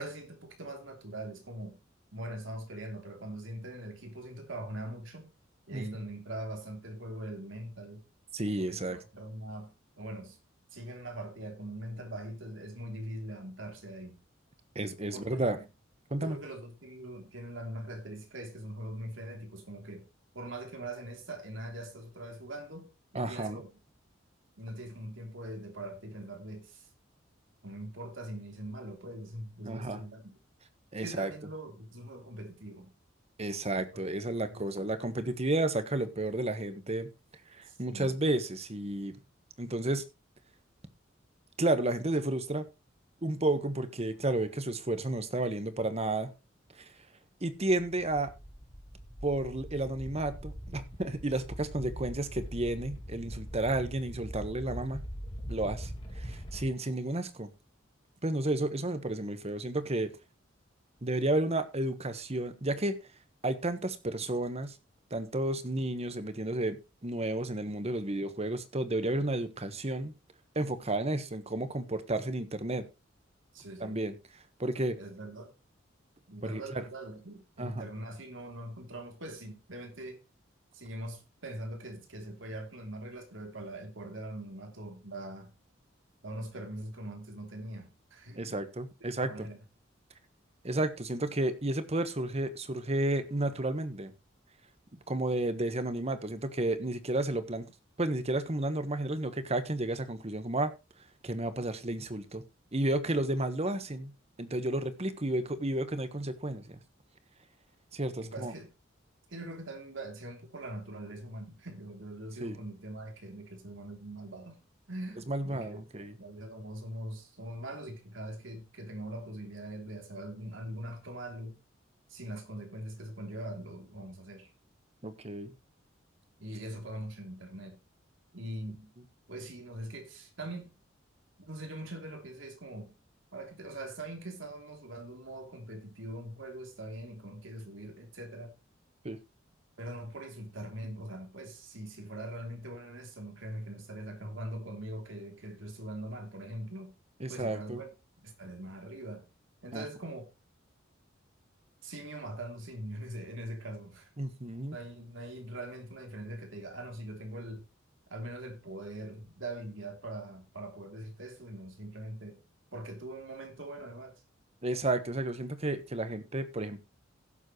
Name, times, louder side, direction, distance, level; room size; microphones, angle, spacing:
voice 1, 0.0-1.8 2.1-5.4 5.7-8.0 8.6-10.4 10.7-14.2 15.1-15.7 16.2-20.0 20.3-23.7 24.6-26.9 27.6-30.4 31.0-32.9 33.9-34.0 34.5-34.7 35.0-35.2 37.7-38.1 56.2-56.3 73.5-74.0 75.0-75.5 76.3-80.2 80.7-85.5 86.2-88.6 89.2-89.6 108.2-108.7 109.3-114.6 114.9-115.8 116.2-121.6 122.1-124.5 126.4-127.8 128.3-128.9 129.3-130.8 131.5-132.9 133.3-138.5 139.8-146.9 147.3-147.9 148.2-149.3 149.6-150.3 151.8-154.1 154.7-157.7 158.1-162.4 162.7-164.2, right 1 dB, 85° right, 3.0 m, -42 dB
voice 2, 8.3-9.0 14.7-15.6 16.1-16.4 23.1-23.6 29.6-30.0 30.9-31.3 33.4-37.1 37.5-39.2 39.6-40.1 41.6-42.6 43.2-46.3 46.7-46.9 47.4-48.3 49.2-55.0 55.5-57.5 58.2-60.1 61.0-62.9 63.4-64.8 65.1-70.1 70.5-72.8 73.8-74.1 74.6-75.0 76.4-76.8 77.6-77.8 88.4-89.5 90.6-94.1 95.1-97.7 98.0-100.7 101.2-102.4 102.7-104.1 104.4-106.8 107.9-108.5 112.4-112.6 115.3-116.1 125.0-125.5 139.0-139.2 147.2-147.8 149.7-149.8 154.2-154.8 164.6-166.8, right 2 dB, 35° right, 1.2 m, -32 dB
sound 1, 47.7-56.7, equal, 25° left, 2.2 m, -42 dB
16.5 x 7.3 x 3.1 m
head